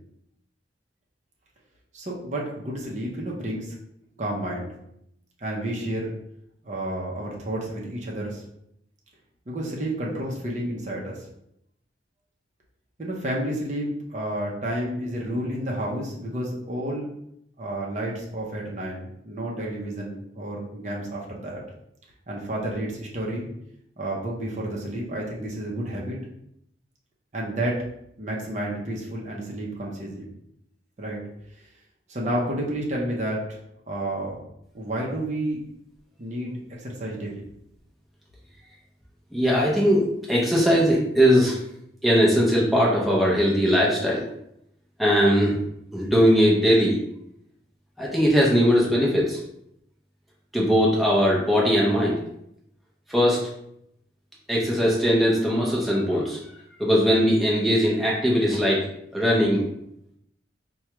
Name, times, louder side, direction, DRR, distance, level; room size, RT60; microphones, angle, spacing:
voice 1, 1.9-3.7 4.2-4.7 5.4-6.1 6.6-8.4 9.5-11.2 13.0-17.1 17.6-21.6 22.3-23.5 24.0-26.2 27.3-27.8 28.2-30.3 31.0-31.2 31.6-31.7 32.1-33.6 33.9-34.4 34.7-35.6 36.2-37.4, right 1 dB, 40° right, -3 dB, 0.7 m, -30 dB
voice 2, 39.3-41.6 42.0-44.2 45.0-45.6 45.9-47.0 48.0-49.4 50.5-52.2 53.1-53.4 54.5-56.4 56.8-58.9 59.1-59.6, equal, ahead, -5 dB, 0.6 m, -20 dB
4.6 x 2.3 x 2.9 m, 0.76 s
head